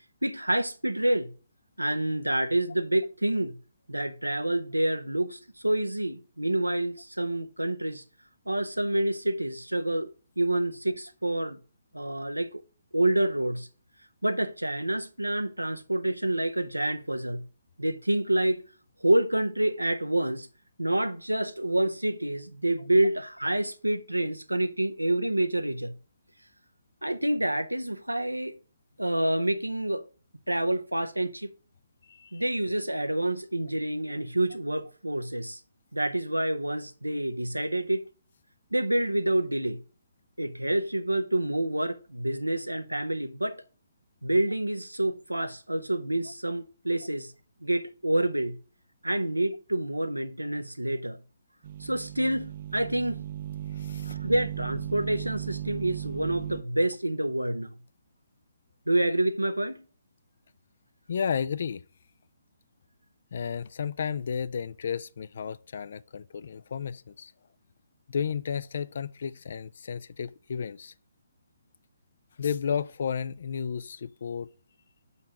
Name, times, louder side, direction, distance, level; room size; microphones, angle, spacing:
voice 1, 0.2-1.3 1.8-3.6 3.9-8.0 8.5-10.1 10.4-11.6 11.9-12.6 12.9-13.7 14.2-17.4 17.8-18.6 19.0-20.5 20.8-25.9 27.0-28.6 29.0-30.0 30.5-31.5 32.3-35.6 35.9-38.0 38.7-39.8 40.4-43.6 44.2-47.3 47.6-48.6 49.0-51.2 51.8-53.2 54.1-57.8 58.9-59.8, right 1 dB, 90° right, 0.7 m, -28 dB
voice 2, 32.0-32.4 53.8-54.2 61.1-61.8 63.3-67.3 68.1-70.9 72.4-74.5, left 7 dB, 50° left, 0.4 m, -32 dB
sound 1, 51.6-56.6, right 12 dB, 40° right, 0.3 m, -36 dB
6.3 x 4.0 x 5.9 m
figure-of-eight pair, 135°, 0 cm